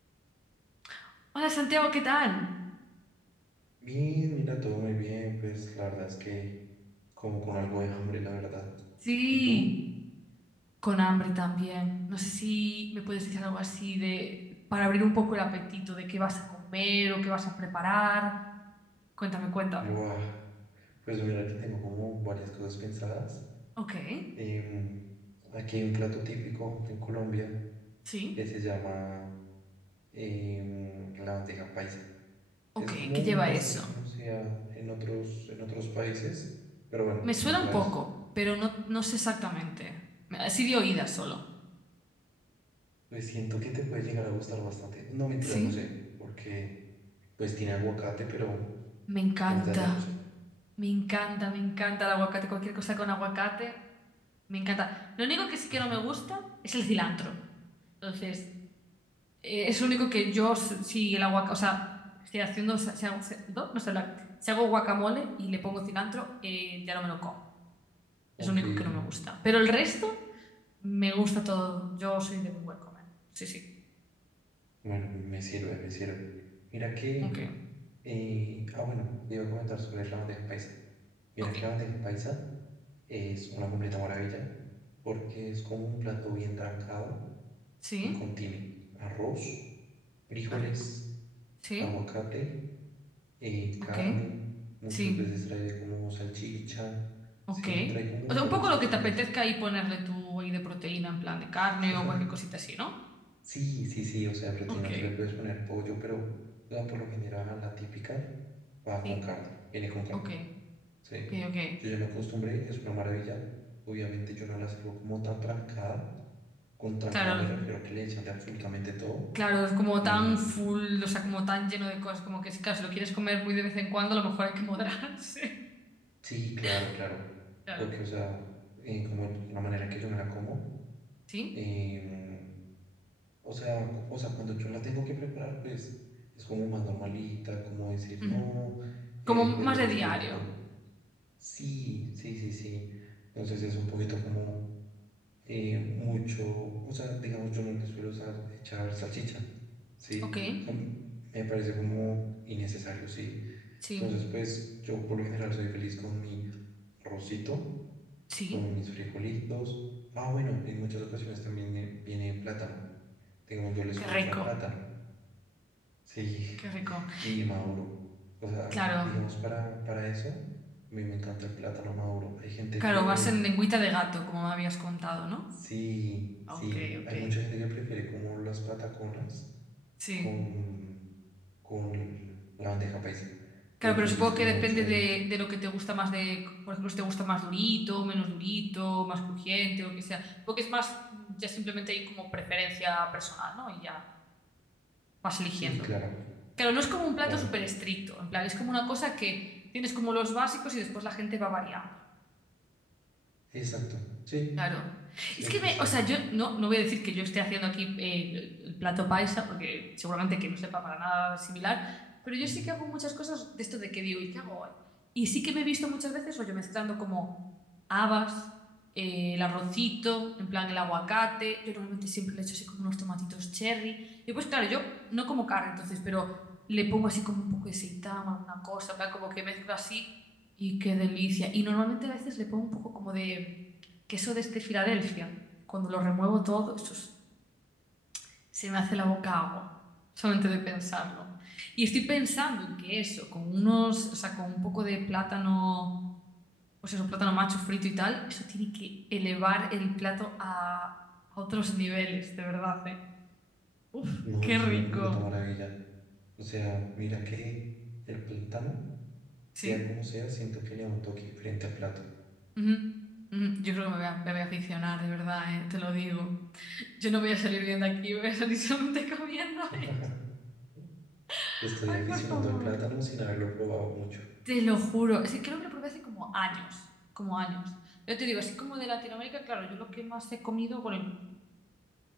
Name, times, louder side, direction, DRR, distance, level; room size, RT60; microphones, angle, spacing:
voice 1, 0.9-2.5 9.0-9.7 10.8-14.4 14.7-18.4 19.2-19.9 23.8-24.3 28.1-28.4 32.8-33.7 37.2-38.1 38.4-40.0 40.3-41.5 45.5-45.8 49.1-50.0 50.8-53.7 54.5-57.4 58.0-58.5 59.4-61.8 62.3-64.1 64.4-67.4 68.4-70.5 70.8-72.8 73.4-73.6 77.2-77.5 87.8-88.2 90.6-90.7 91.6-91.9 93.8-94.2 94.9-95.2 97.5-97.9 98.3-103.0 104.7-105.1 109.0-109.2 110.1-110.5 111.3-111.8 117.1-117.5 119.3-125.6 126.6-126.8 127.7-127.9 131.3-131.6 138.2-138.3 139.3-140.4 150.3-150.6 153.8-154.1 158.3-158.6 164.0-164.5 166.6-167.3 168.7-169.2 172.8-175.5 176.5-177.4 180.0-180.3 183.8-194.0 195.2-195.9 196.6-199.5 199.7-201.9 204.6-204.8 205.1-212.0 212.3-214.7 215.2-217.3 217.9-218.4 219.0-226.3 226.7-230.1 230.6-233.5 234.1-235.3 235.7-237.1 238.5-239.7 240.2-246.0 246.8-250.9 251.3-253.0 253.9-255.2 259.6-259.8 262.6-262.9 263.3-269.9 271.3-272.7 274.5-276.8 277.2-277.6 278.1-281.0, equal, 5° right, 1 dB, 0.8 m, -31 dB
voice 2, 3.8-6.5 7.2-8.6 9.4-9.6 19.8-20.4 20.8-23.4 24.4-25.0 25.4-27.5 28.4-29.3 30.1-32.0 32.8-36.4 36.9-37.9 43.1-45.9 46.2-46.7 47.4-48.6 49.5-50.0 55.7-55.8 68.4-68.9 74.8-76.2 76.7-77.3 78.0-80.7 81.4-82.4 83.1-84.4 85.0-87.2 88.2-88.6 88.9-89.6 90.3-91.0 91.8-92.5 93.4-94.4 94.8-96.9 97.5-98.9 101.5-102.2 103.5-106.2 106.7-108.3 108.8-110.3 111.0-111.3 111.8-113.4 113.9-116.0 116.8-119.3 120.0-120.5 126.2-127.2 127.8-128.5 128.8-130.6 131.5-132.5 133.4-135.9 136.3-139.0 139.2-140.4 141.4-144.5 145.5-149.4 150.0-150.3 150.6-150.9 151.3-152.2 152.4-153.7 154.0-154.6 154.8-156.5 157.0-157.6 158.5-159.7 160.1-162.8 163.5-164.8 166.1-167.9 168.4-170.4 170.9-173.3 175.6-179.4 180.2-181.1 181.6-185.0 195.6-196.1 197.3-197.5 203.5-204.6 205.3-205.9 212.4-212.6 254.2-255.7 256.4-257.6 258.1-258.8 259.6-261.9 269.7-270.1 270.7-270.9 271.6-274.2, right 1 dB, 45° right, -3 dB, 2.1 m, -36 dB
14.0 x 5.0 x 3.7 m, 1.1 s
head